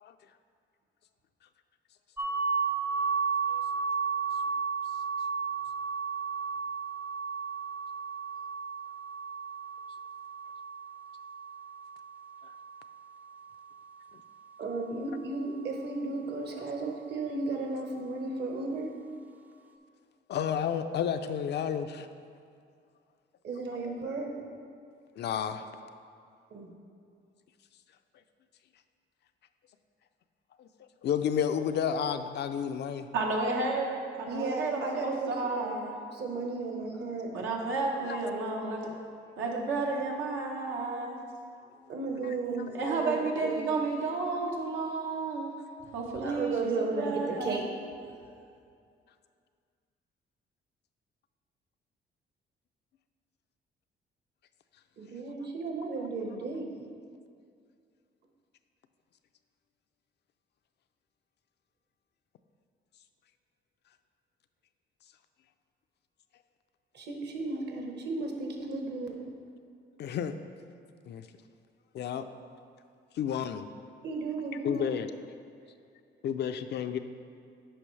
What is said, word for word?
Um, you, you, if we do go to Skyzone still, you got enough money for Uber? Uh, I, don't, I got twenty dollars. Is it on your card? Nah. You'll give me an Uber there, I'll, I'll give you the money. I know it hurt. I know yeah, it hurt. I got uh, some money on my card. But I'm happy alone, like the brother in my eyes. I'm gonna do it. And her baby daddy gonna be gone too long. Hopefully, I'm gonna go to get the cake. Damn, she don't want to do it. She she must got it. She must think he look good. Yeah, she want him. He do look good. Too bad. Too bad she can't get.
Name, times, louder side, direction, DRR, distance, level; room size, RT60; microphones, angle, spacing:
sound 1, 2.2-13.9, right 5 dB, 10° right, 0.4 m, -34 dB
voice 1, 14.6-18.9 23.4-24.3 26.5-26.7 34.3-35.8 36.1-37.3 41.9-43.6 46.2-47.6 55.0-56.9 66.9-69.2 74.0-74.9, right 3 dB, 55° right, 1 dB, 1.1 m, -34 dB
voice 2, 20.3-22.1 25.2-25.6 30.6-33.1 38.0-38.2 42.2-42.3 42.8-42.9 44.9-45.0 45.6-45.7 70.0-70.3 71.1-71.3 71.9-72.3 73.1-73.7 74.6-75.1 76.2-77.0, left 8 dB, 60° left, 9 dB, 0.4 m, -31 dB
voice 3, 33.1-35.9 37.3-38.9 39.4-41.2 42.7-45.5 45.9-46.5 47.0-47.6, right 3 dB, 85° right, -1 dB, 1.1 m, -31 dB
8.9 x 5.3 x 3.2 m, 2.3 s
cardioid pair, 90°, 20 cm